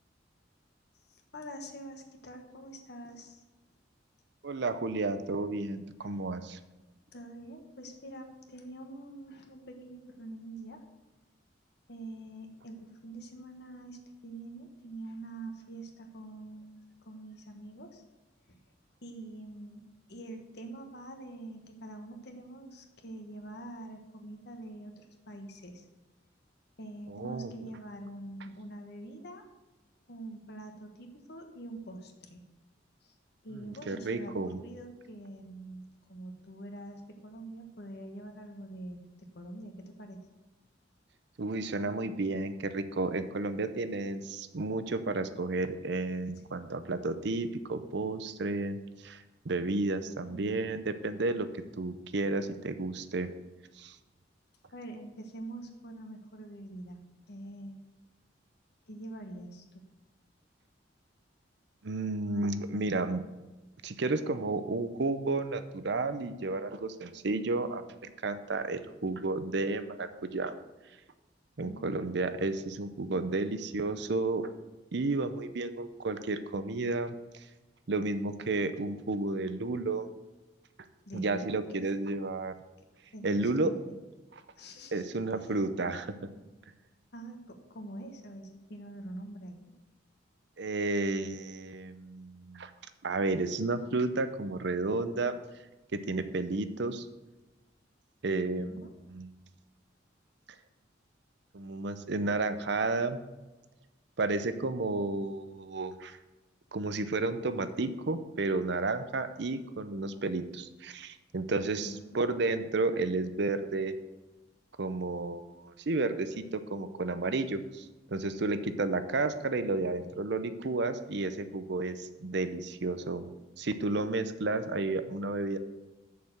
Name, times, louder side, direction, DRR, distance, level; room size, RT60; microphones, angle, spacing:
voice 1, 1.1-3.4 6.0-6.2 7.1-10.8 11.9-16.7 17.0-18.0 18.5-18.6 19.0-19.8 20.1-25.8 26.8-29.4 30.1-32.4 33.0-33.1 33.4-40.3 46.5-46.7 50.2-50.7 54.7-57.0 57.3-57.8 58.9-59.9 71.6-72.1 81.1-81.9 83.1-84.0 84.6-85.1 87.1-89.6 98.3-98.9 111.7-112.2, right 1 dB, 60° left, 5 dB, 1.3 m, -45 dB
voice 2, 4.4-6.6 27.1-27.5 33.6-34.6 41.4-51.5 51.8-53.3 53.8-54.0 61.8-63.2 63.8-70.5 71.6-74.4 74.9-77.1 77.9-80.1 81.1-82.5 83.2-83.7 84.9-86.1 90.6-92.7 93.0-95.3 95.9-97.1 98.2-98.7 99.1-99.3 101.5-103.2 104.2-106.2 106.7-113.9 114.8-123.3 123.6-125.6, right 3 dB, 65° right, 11 dB, 0.7 m, -32 dB
6.8 x 6.7 x 7.9 m, 1.1 s
head